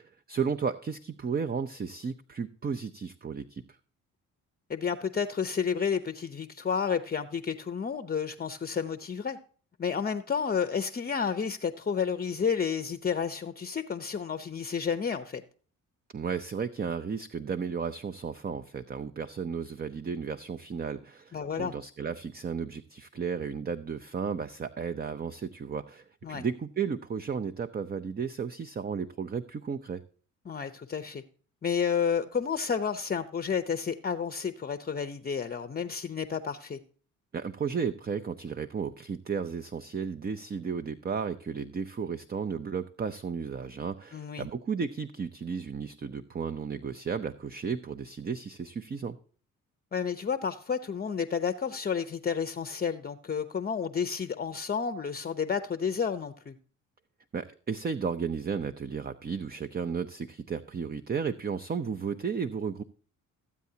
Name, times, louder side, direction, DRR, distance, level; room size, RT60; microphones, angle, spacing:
voice 1, 0.0-3.6 16.1-30.0 37.3-49.2 57.3-62.8, right 6 dB, 30° right, 11 dB, 0.6 m, -34 dB
voice 2, 4.7-9.4 9.8-15.4 21.3-21.7 26.2-26.4 30.5-31.2 31.6-36.8 44.1-44.5 49.9-56.5, left 6 dB, 30° left, 10 dB, 0.7 m, -31 dB
14.5 x 8.3 x 2.8 m, 0.42 s
supercardioid pair, 70°, 33 cm